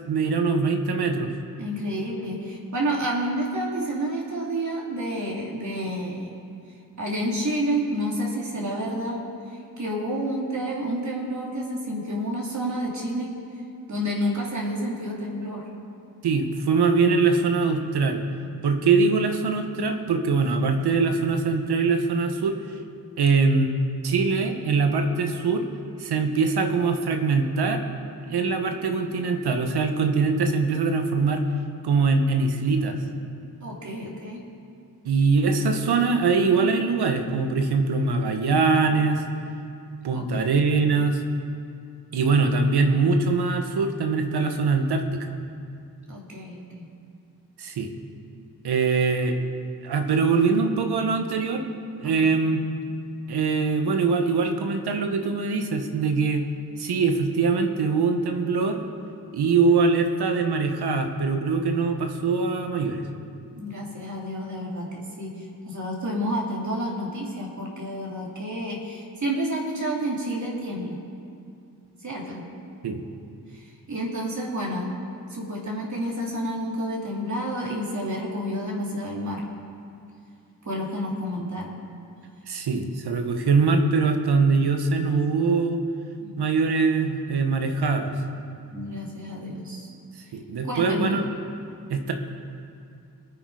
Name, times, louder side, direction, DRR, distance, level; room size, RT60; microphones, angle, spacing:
voice 1, 0.1-1.3 16.2-18.2 18.6-22.6 23.2-23.7 24.0-25.7 26.0-27.8 28.3-31.4 31.8-33.0 35.0-39.2 40.0-41.2 42.1-45.3 47.6-47.9 48.6-49.4 49.8-51.7 52.0-52.6 53.3-56.4 56.8-58.8 59.3-63.0 72.8-73.0 82.5-85.8 86.4-88.1 90.3-91.3 91.9-92.1, right 4 dB, 85° right, 6 dB, 1.3 m, -22 dB
voice 2, 1.6-6.3 7.0-9.2 9.5-13.3 13.9-15.7 33.6-34.4 40.1-40.5 46.1-46.8 52.2-52.4 63.6-71.0 72.0-72.5 73.5-74.9 75.3-79.4 80.6-81.8 86.2-86.3 88.7-89.9 90.6-91.2, equal, 50° right, -3 dB, 3.0 m, -30 dB
21.5 x 8.8 x 4.9 m, 2.4 s
cardioid pair, 85°, 38 cm